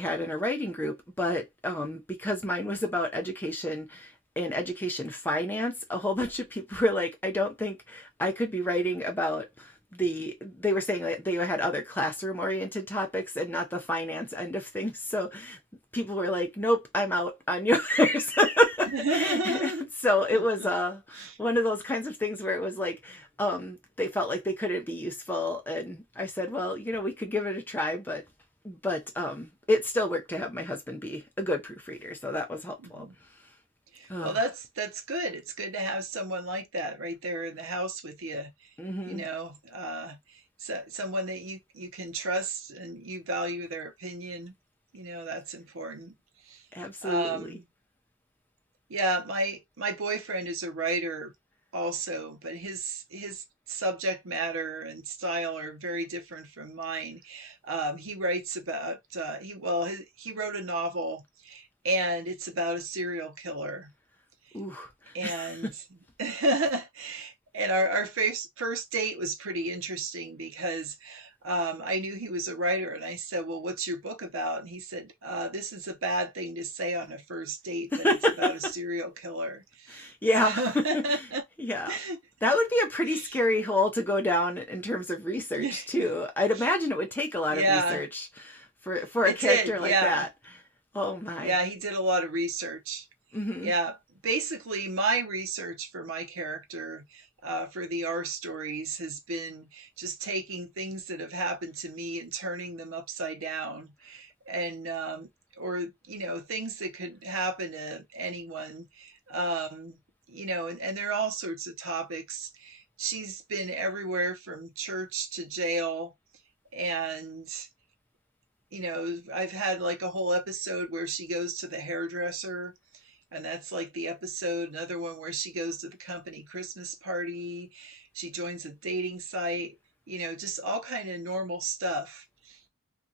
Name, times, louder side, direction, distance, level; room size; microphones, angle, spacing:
voice 1, 0.0-15.6 15.9-19.7 20.0-28.2 28.6-33.1 34.1-34.4 38.8-39.2 46.7-47.6 64.5-65.7 77.9-78.5 79.9-81.2 81.6-82.0 82.4-90.3 90.9-91.5 93.3-93.7, left 1 dB, 10° left, 0.4 m, -29 dB
voice 2, 18.9-19.8 20.3-20.7 21.2-21.3 32.8-33.2 33.9-38.5 39.1-44.5 44.9-46.1 46.5-46.6 47.0-47.6 48.9-51.3 51.7-63.9 65.1-65.7 66.2-80.1 80.4-81.4 81.9-82.2 83.1-83.2 85.6-85.9 86.6-86.7 87.5-88.0 89.2-90.3 91.4-93.1 93.6-94.0 94.2-105.3 105.6-110.0 110.3-116.1 116.7-117.7 118.7-122.7 123.1-129.8 130.1-132.6, right 2 dB, 90° right, 0.7 m, -32 dB
2.8 x 2.4 x 2.7 m
head